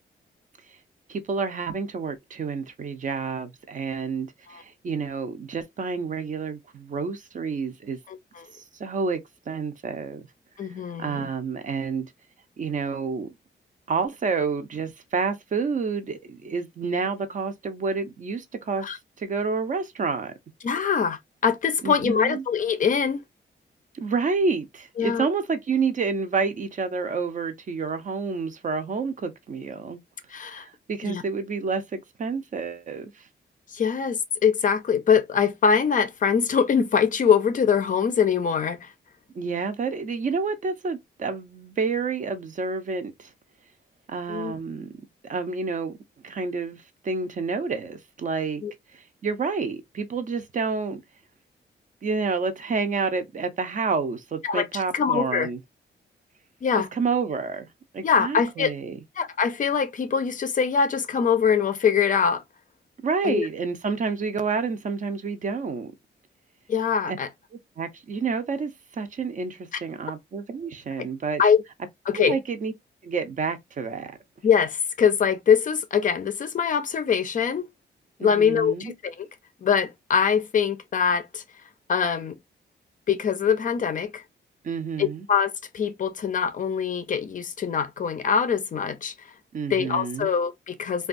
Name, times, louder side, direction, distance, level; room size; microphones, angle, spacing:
voice 1, 1.1-8.0 8.8-10.2 11.0-12.1 12.6-13.3 13.9-18.9 19.2-20.3 21.8-22.4 23.9-30.0 30.4-33.3 39.3-43.3 44.1-44.9 45.2-45.9 46.2-46.8 47.0-48.6 48.9-51.0 52.0-55.6 56.9-57.7 57.9-59.0 63.0-65.9 67.1-67.2 67.8-71.4 72.2-72.7 73.0-74.2 78.2-78.9 84.6-85.2 89.5-90.3, right 5 dB, 45° right, 0.5 m, -29 dB
voice 2, 8.1-8.5 10.6-11.3 18.8-19.0 20.6-23.2 25.0-25.3 30.3-30.7 31.0-31.2 33.7-38.9 44.3-44.5 48.6-48.7 54.4-55.5 56.6-56.9 58.0-58.7 59.2-62.4 63.2-63.5 66.7-67.3 71.4-71.6 72.1-72.4 74.4-77.7 78.2-79.3 79.6-81.4 81.9-82.3 83.1-84.2 85.0-89.1 89.7-91.1, left 7 dB, 45° left, 0.4 m, -23 dB
3.3 x 2.3 x 2.4 m
wide cardioid pair, 175°, 19 cm